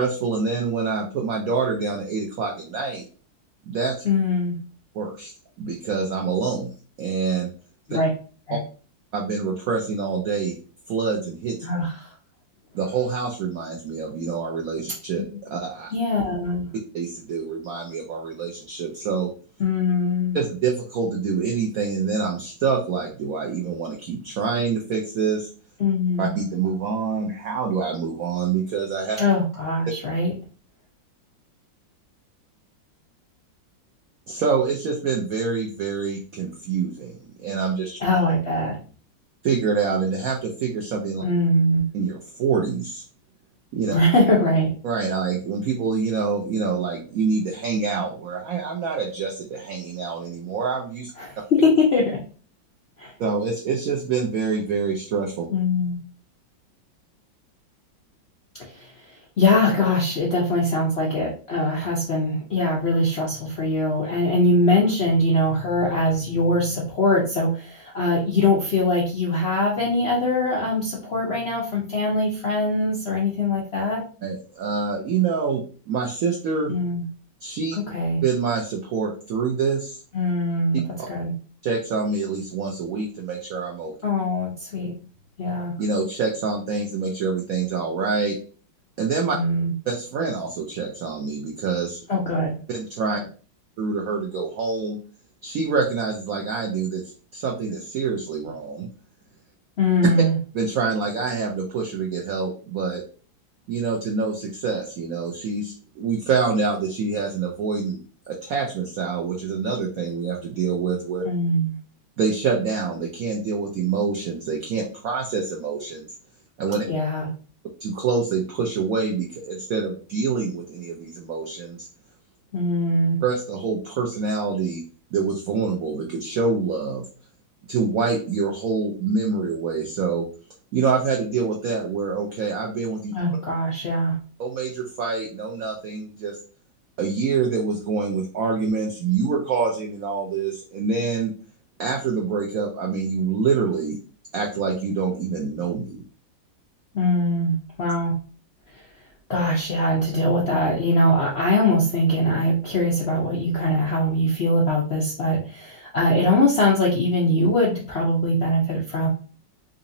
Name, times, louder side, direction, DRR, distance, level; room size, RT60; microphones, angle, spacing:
voice 1, 0.0-3.1 3.7-3.9 4.9-5.3 5.6-6.7 7.0-7.5 9.1-10.6 10.9-11.6 12.7-15.2 15.5-15.9 16.9-19.3 20.3-25.5 26.2-29.2 34.3-38.0 39.4-41.2 41.9-43.0 43.7-44.0 44.8-51.1 53.2-55.5 74.2-76.7 77.4-77.8 78.2-80.0 81.6-83.9 85.8-88.4 89.0-89.4 89.9-92.0 92.7-93.2 93.8-95.0 95.4-97.0 97.3-98.9 100.5-103.0 103.7-108.0 108.3-111.2 112.2-116.1 116.6-116.9 117.8-121.9 123.2-124.8 125.1-127.0 127.7-130.3 130.7-133.1 134.4-136.4 137.0-141.3 141.8-144.0 144.3-146.0, right 5 dB, 80° right, 0 dB, 0.7 m, -26 dB
voice 2, 4.0-4.5 7.9-8.1 8.5-8.6 11.6-12.1 15.2-15.3 15.9-16.7 19.6-20.4 25.8-26.3 29.2-30.3 38.0-38.8 41.2-41.8 43.9-44.7 51.2-52.2 53.0-53.1 55.5-56.0 58.7-74.0 76.7-77.0 77.8-78.2 80.1-80.8 81.1-81.3 84.0-84.9 85.4-85.7 89.3-89.7 92.1-92.5 99.8-100.4 111.2-111.7 116.9-117.3 122.5-123.2 133.1-134.2 146.9-148.1 148.7-148.8 149.3-159.1, left 1 dB, 75° left, -3 dB, 0.5 m, -22 dB
3.9 x 2.8 x 2.6 m, 0.39 s
omnidirectional pair, 2.1 m